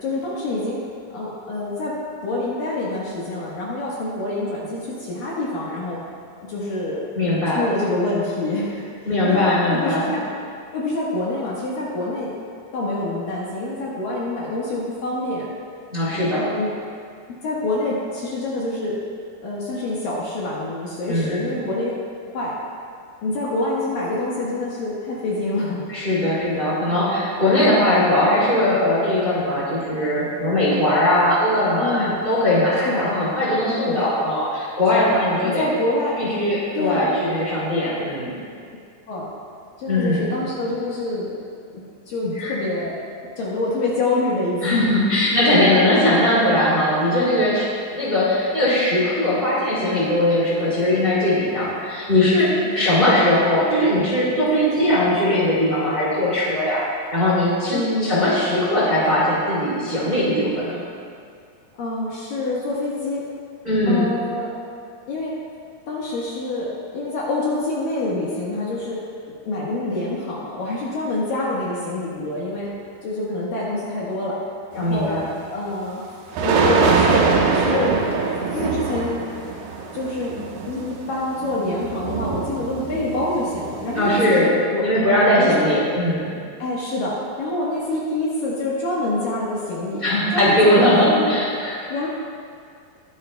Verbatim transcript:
就是当时已经呃呃在柏林待了一段时间了，然后要从柏林转机去其他地方，然后就是出明白，了这个问题。明白，又不是明白。在又不是在国内嘛，其实在国内倒没有那么担心，因为在国外你买东西又不方便。啊，是的。嗯，在国内其实真的就是呃算是一小事吧，你随时因为国内坏，你在国外你买个东西真的是太费劲了。是的，是的，可能国内的话，主要还是呃这个叫什么，就是什么美团儿啊、饿了么啊都可以买，然后很快就能送到啊。国外的话，你就在得国外，必须对去商店，哦，真的就是当嗯。时真的是就特别整得我特别焦虑的一次。那肯定的，能想象出来哈，你就那个那个那个时刻，发现行李多那个时刻，其实应该最紧张。你是什么时候？就是你是坐飞机然后去另一个地方吗？还是坐车呀？然后你是什么时刻才发现自己行李丢了呢？呃，是坐飞机，嗯。呃，因为当时是因为在欧洲境内的旅行，它就是买的那个联航，我还是专门加了那个行李额，因为就就可能带东西太多了。啊，然后，明白。呃，我是因为之前就是一般做联航的话，我基本都是背个包就行了。然后啊，那次是，因为不让带我行李，嗯。哎，是的，然后我那次第一次就是专门加了个行李，专门还丢加了个行李，了。然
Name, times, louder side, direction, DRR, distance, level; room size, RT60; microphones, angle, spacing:
voice 1, 0.0-0.8 1.1-2.0 2.2-6.1 6.4-7.1 7.5-8.9 9.2-10.2 10.7-12.3 12.7-15.5 16.1-16.7 17.4-19.0 19.4-21.9 22.3-22.5 23.2-25.9 31.8-32.2 32.9-33.1 33.9-34.1 34.9-35.1 35.4-36.2 36.7-37.2 39.1-39.3 39.8-43.0 43.4-45.0 52.6-53.1 57.7-58.2 61.7-63.2 63.9-64.5 65.1-65.4 65.9-72.7 73.0-74.4 74.7-75.1 75.5-76.0 76.4-78.0 78.5-79.2 79.9-80.4 80.7-84.9 85.4-85.7 86.6-90.0 90.3-91.4 91.9-92.1, left 2 dB, 65° left, -6 dB, 2.7 m, -26 dB
voice 2, 7.1-7.6 9.0-10.0 15.9-16.5 21.1-21.5 25.9-35.7 36.2-38.3 39.9-40.3 42.2-42.6 44.6-56.8 57.1-60.7 63.6-64.1 74.7-75.3 83.9-86.3 90.0-91.8, left 1 dB, 15° right, -7 dB, 2.2 m, -20 dB
sound 1, 75.0-75.1 76.3-84.2, right 4 dB, 85° right, 3.4 m, -23 dB
22.0 x 9.5 x 2.3 m, 2.2 s
omnidirectional pair, 5.0 m